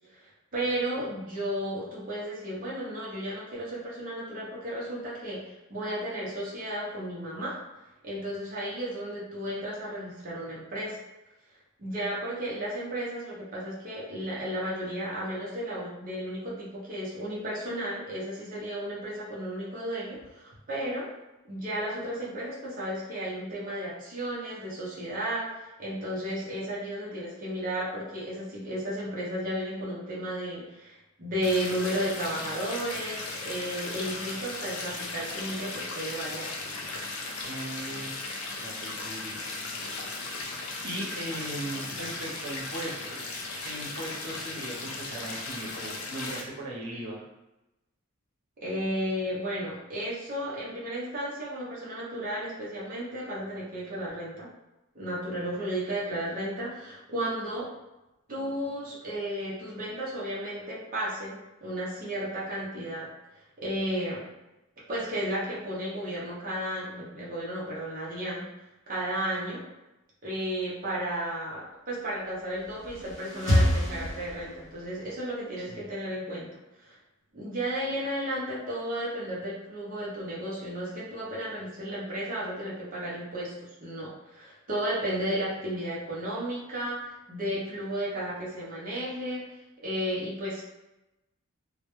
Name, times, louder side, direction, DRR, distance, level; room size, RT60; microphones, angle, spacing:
voice 1, 0.0-7.6 8.0-11.0 11.8-21.1 21.4-36.5 48.6-54.5 54.9-57.7 58.3-63.1 63.6-64.3 64.9-68.5 68.9-69.6 70.2-77.0 77.3-90.6, equal, 40° right, -6 dB, 0.6 m, -33 dB
sound 1, 31.4-46.4, left 3 dB, 75° left, 0.4 m, -37 dB
voice 2, 37.4-38.2 38.6-39.4 40.8-47.2 75.7-75.8, right 1 dB, 90° right, -4 dB, 0.6 m, -38 dB
sound 2, 72.5-74.9, equal, 60° left, 0.8 m, -27 dB
2.1 x 2.0 x 2.9 m, 0.97 s
head